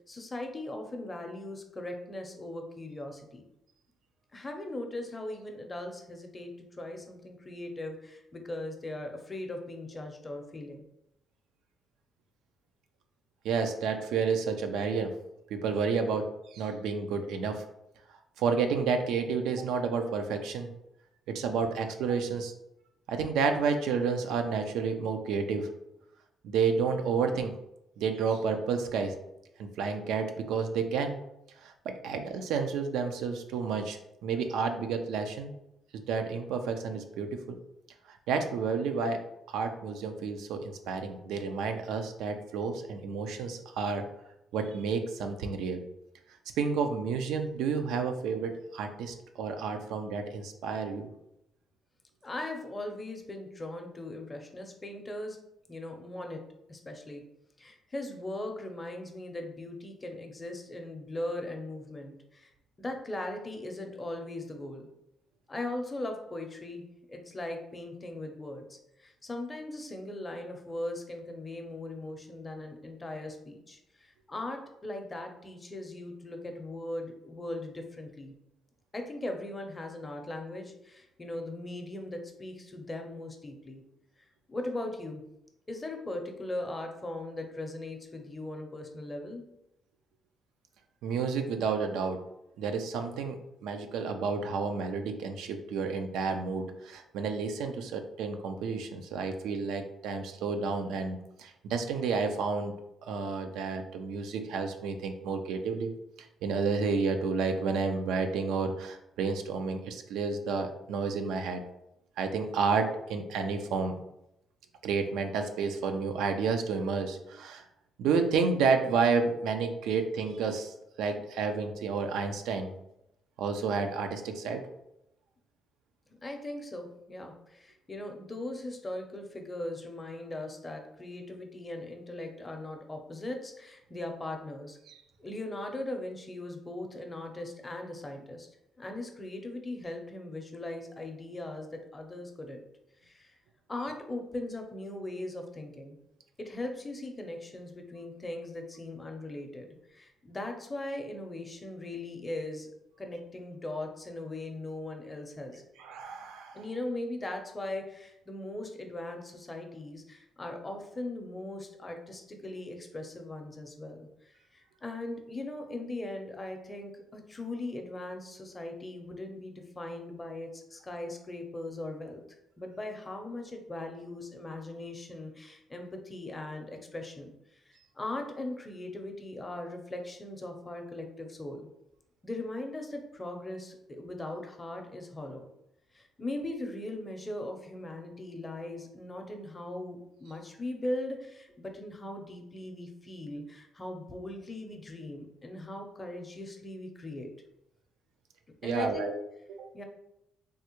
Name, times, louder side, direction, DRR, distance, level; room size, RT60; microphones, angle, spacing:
voice 1, 0.1-3.4 4.3-10.8 52.2-55.4 55.7-57.2 57.6-62.5 62.8-64.9 65.5-66.8 67.1-78.3 78.9-83.8 84.5-85.2 85.7-89.4 126.1-134.8 135.2-138.5 138.8-142.6 143.0-143.3 143.7-146.0 146.4-152.7 153.0-155.6 156.5-172.2 172.6-181.7 182.2-185.5 185.9-197.3 198.6-199.1 199.7-199.8, left 1 dB, 25° left, 4 dB, 0.5 m, -39 dB
voice 2, 13.4-15.2 15.5-17.6 18.4-20.7 21.3-22.5 23.1-25.7 26.4-27.5 28.0-29.2 29.6-31.2 31.6-35.5 35.9-37.6 38.1-39.2 39.5-44.0 44.5-45.8 46.6-51.1 91.0-92.2 92.6-102.7 103.0-105.9 106.2-111.6 112.2-113.9 114.8-117.6 118.0-122.7 123.4-124.7 155.8-156.6 198.6-199.1 199.5-199.7, right 5 dB, 85° right, 6 dB, 0.3 m, -30 dB
3.4 x 2.1 x 2.9 m, 0.83 s
cardioid pair, 90°, 0 cm